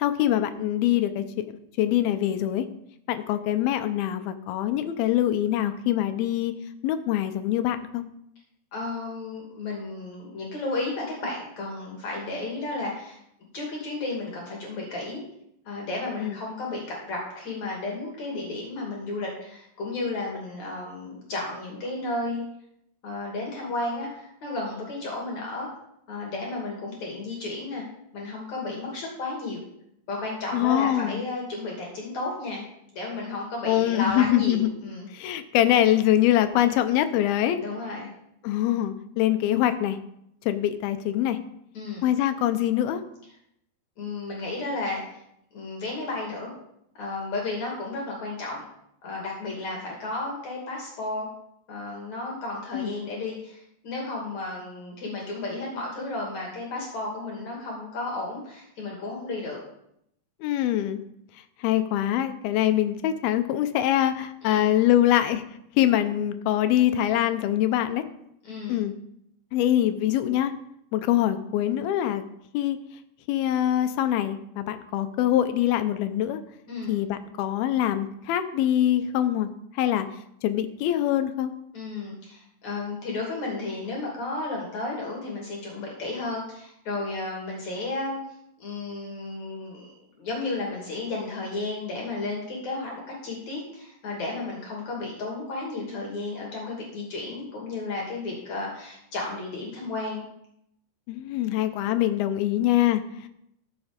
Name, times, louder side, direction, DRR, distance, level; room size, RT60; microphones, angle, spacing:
voice 1, 0.0-1.5 1.8-2.7 3.1-6.5 6.8-8.1 16.2-16.4 30.5-31.2 33.7-34.7 35.1-37.6 38.4-40.0 40.5-41.4 42.0-43.0 52.7-52.9 60.4-61.0 61.6-65.4 65.8-68.0 68.7-68.9 69.5-70.5 70.9-72.3 72.5-72.8 73.3-76.4 76.9-79.5 79.8-80.1 80.4-81.5 101.1-103.3, left 12 dB, 75° left, 9 dB, 2.5 m, -24 dB
voice 2, 8.7-13.2 13.5-15.2 15.6-22.4 23.0-25.7 26.1-27.8 28.1-29.6 30.1-32.6 32.9-35.1 37.6-38.1 41.7-42.0 44.0-45.2 45.5-46.5 46.9-48.6 49.0-51.3 51.7-59.6 64.4-64.7 68.4-68.8 76.7-77.0 81.7-88.2 88.6-100.2, left 2 dB, 50° left, -2 dB, 3.4 m, -33 dB
13.5 x 7.2 x 5.1 m, 0.77 s
omnidirectional pair, 4.6 m